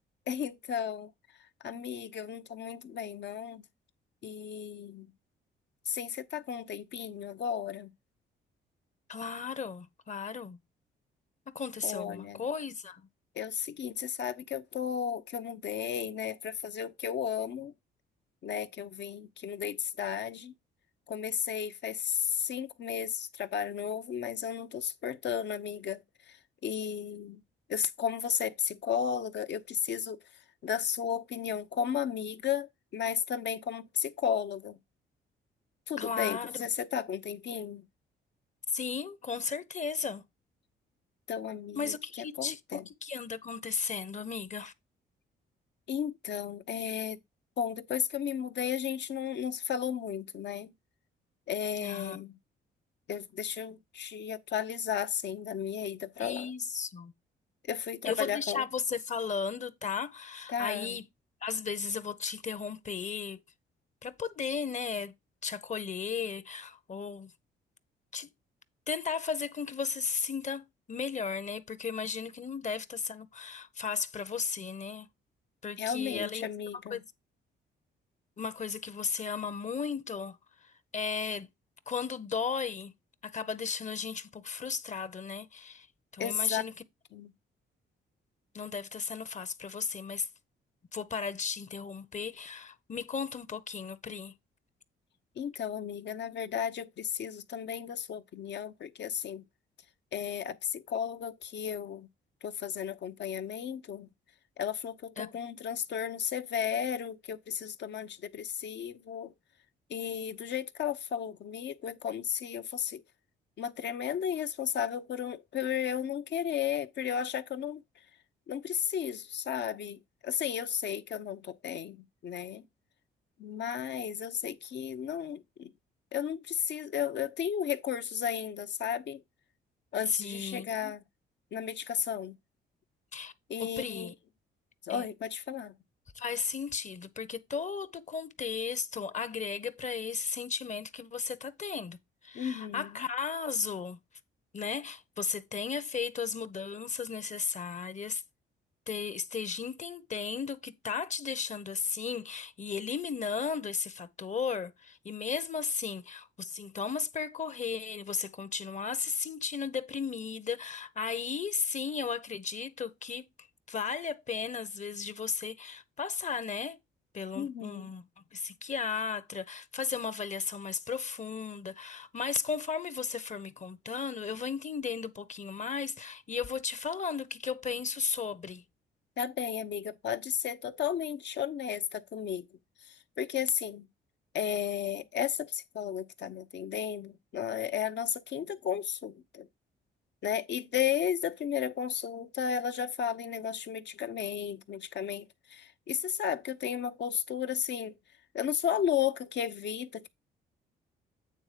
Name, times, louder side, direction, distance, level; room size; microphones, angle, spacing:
voice 1, 0.3-1.1 1.6-3.6 4.2-5.1 5.8-7.9 11.8-12.5 13.3-17.7 18.4-20.5 21.1-27.4 27.7-30.2 30.6-34.8 35.9-37.8 41.3-42.9 45.9-47.2 47.6-50.7 51.5-52.4 53.1-56.5 57.7-58.6 60.5-61.0 75.8-77.0 86.2-86.6 87.1-87.3 95.4-99.4 100.1-102.1 102.4-104.1 104.6-109.3 109.9-113.0 113.6-117.8 118.5-122.6 123.4-125.7 126.1-129.2 129.9-131.0 131.5-132.4 133.5-134.1 134.8-135.7 142.3-143.0 167.3-167.9 179.2-182.5 182.8-183.9 184.3-189.5 190.2-197.9 198.3-200.1, left 9 dB, 60° left, 1.0 m, -34 dB
voice 2, 9.1-10.6 11.5-13.0 36.0-36.6 38.7-40.2 41.7-44.7 51.8-52.2 56.2-57.1 58.0-61.0 61.4-63.4 64.0-65.1 65.4-67.3 68.1-68.3 68.9-75.1 75.6-76.5 76.9-77.1 78.4-80.4 80.6-81.5 81.9-82.9 83.2-85.9 86.1-86.7 88.5-90.3 90.9-94.3 105.2-105.3 130.1-130.9 133.1-133.3 133.6-134.1 134.9-135.1 136.1-142.0 142.2-144.0 144.5-148.2 148.9-163.2 163.7-166.8 167.1-168.0 168.3-178.6, left 6 dB, 35° left, 1.0 m, -35 dB
8.9 x 3.7 x 5.1 m
cardioid pair, 90°, 20 cm